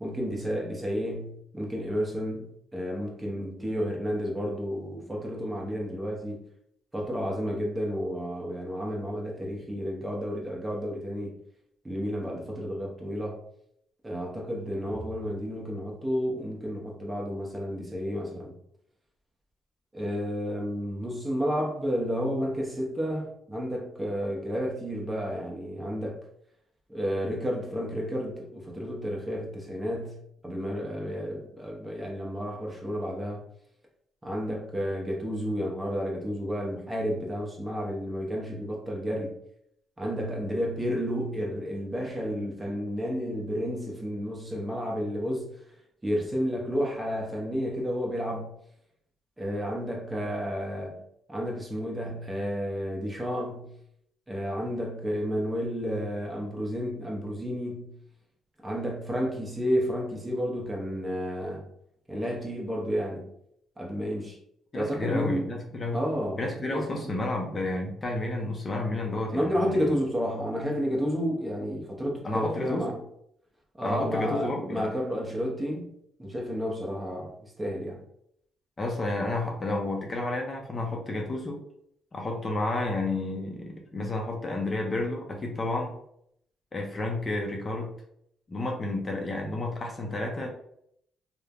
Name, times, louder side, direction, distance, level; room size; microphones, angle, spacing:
voice 1, 0.0-6.4 6.9-11.3 11.8-13.4 14.0-18.5 19.9-26.2 26.9-30.1 30.4-33.4 34.2-39.3 40.0-45.5 46.0-48.5 49.4-51.0 51.3-53.7 54.3-57.9 58.6-61.6 62.1-63.3 63.8-64.4 64.7-65.5 65.9-67.1 69.3-73.0 73.7-75.9 76.2-78.0, equal, 15° right, 0.8 m, -31 dB
voice 2, 64.7-66.0 66.4-69.9 72.2-72.9 73.8-74.9 78.8-81.6 82.1-85.9 86.7-87.9 88.5-90.5, left 2 dB, 30° left, 0.5 m, -31 dB
3.1 x 2.1 x 2.4 m
cardioid pair, 90°, 0 cm